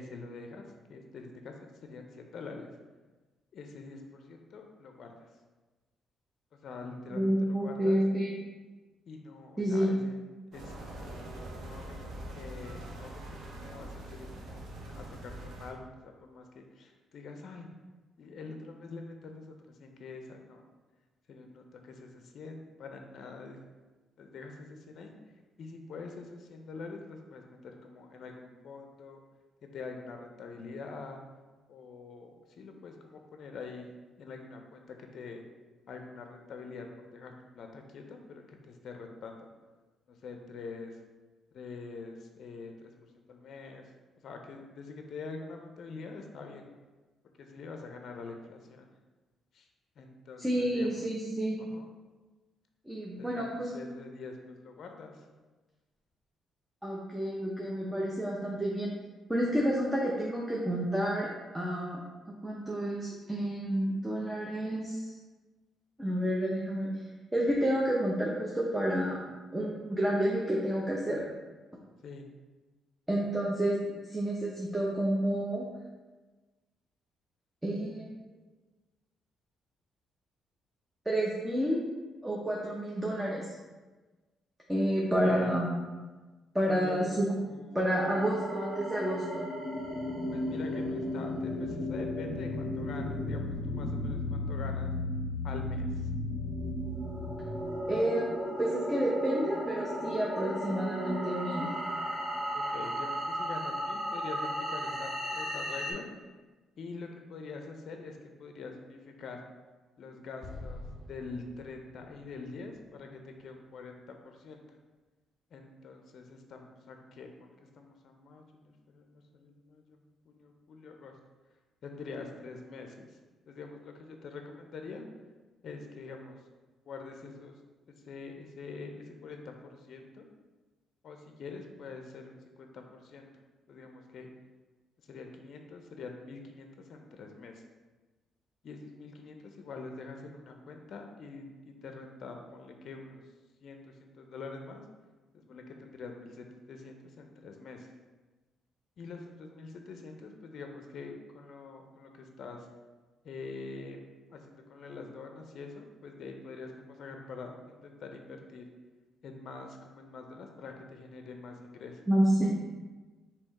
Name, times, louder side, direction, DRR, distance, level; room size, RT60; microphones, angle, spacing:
voice 1, 0.0-2.7 3.5-5.3 6.6-8.0 9.1-10.2 10.5-17.7 18.2-20.6 21.3-23.6 24.2-25.1 25.6-29.2 29.7-31.2 31.7-33.9 34.2-35.4 35.9-39.5 40.1-41.0 41.5-43.9 44.2-46.7 47.4-48.9 49.5-49.7 50.0-51.1 51.6-52.0 53.2-55.2 72.0-72.3 84.7-84.9 85.2-85.6 86.7-87.8 90.3-94.9 95.4-96.1 102.5-106.2 106.8-109.4 110.0-114.8 115.5-120.0 120.3-121.2 121.8-123.2 123.5-125.1 125.6-126.4 126.9-127.5 128.0-130.3 131.0-133.3 133.7-134.3 135.1-137.7 138.6-143.2 143.6-144.8 145.3-147.9 149.0-152.7 153.2-154.0 154.3-158.7 159.2-162.0, left 4 dB, 65° left, 4 dB, 0.4 m, -45 dB
voice 2, 7.1-8.3 9.6-9.9 50.4-51.6 52.9-53.7 56.8-59.0 59.3-61.3 61.5-62.0 62.4-65.1 66.0-66.9 67.3-69.2 69.5-71.2 73.1-73.8 74.1-75.6 77.6-78.1 81.1-81.8 82.2-83.5 84.7-85.7 86.5-87.3 87.7-89.4 97.9-101.7 162.1-162.5, right 1 dB, 10° right, -3 dB, 0.6 m, -29 dB
sound 1, 10.5-15.7, right 1 dB, 70° right, 0.7 m, -43 dB
sound 2, 87.9-105.9, left 1 dB, 15° left, 1.3 m, -34 dB
Explosion, 110.4-113.7, left 2 dB, 35° left, 0.7 m, -47 dB
3.6 x 2.8 x 4.0 m, 1.2 s
cardioid pair, 90°, 0 cm